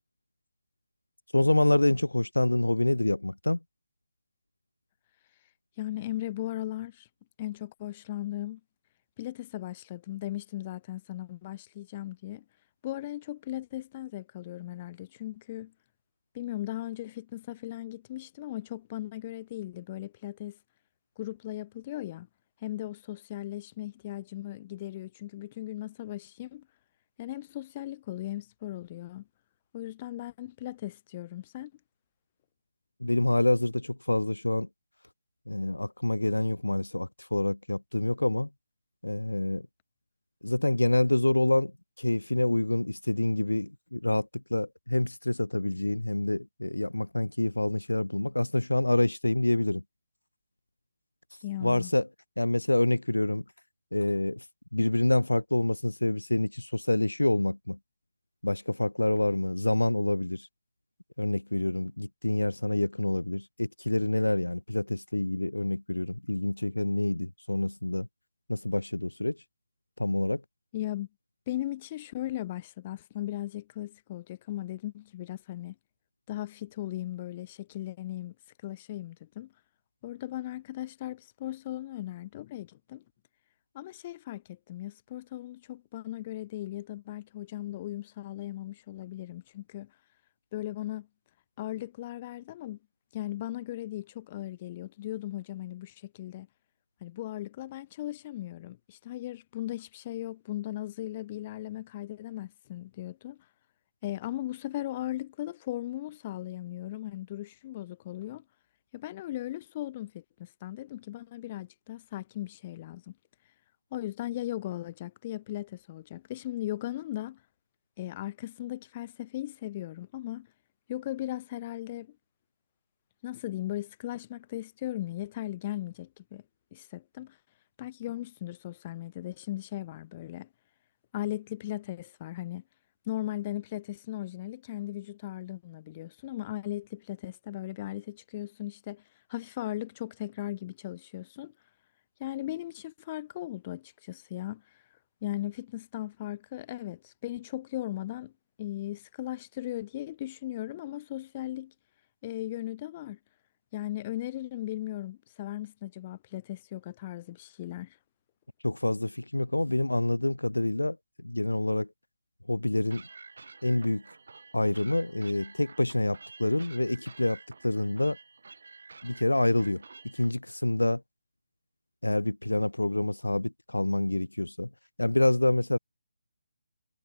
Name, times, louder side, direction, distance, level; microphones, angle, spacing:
voice 1, 1.3-3.6 33.0-34.7 35.5-38.5 39.0-39.7 40.4-49.8 51.6-52.1 52.4-53.4 53.9-54.5 54.7-57.8 58.4-60.5 61.2-68.1 68.5-69.4 70.0-70.4 158.6-161.9 162.5-163.0 163.6-164.0 164.5-168.2 169.0-169.8 170.1-171.0 172.0-174.7 175.0-175.8, left 1 dB, 90° left, 0.8 m, -27 dB
voice 2, 5.8-7.1 7.4-8.6 9.2-12.4 12.8-15.7 16.3-20.6 21.2-22.3 22.6-26.7 27.2-29.2 29.7-31.7 51.4-51.9 70.7-71.1 71.5-75.8 76.3-78.3 78.6-79.5 80.0-83.0 83.7-89.9 90.5-91.1 91.6-92.8 93.1-96.5 97.0-103.4 104.0-108.4 108.9-113.1 113.9-117.4 118.0-120.5 120.9-122.1 123.2-126.4 126.7-127.4 127.8-130.5 131.1-132.6 133.1-139.0 139.3-141.5 142.2-144.6 145.2-148.3 148.6-151.7 152.2-153.2 153.7-158.0, left 14 dB, 30° left, 3.9 m, -37 dB
sound 1, 162.9-170.3, right 4 dB, 65° right, 5.9 m, -51 dB
figure-of-eight pair, 150°, 0 cm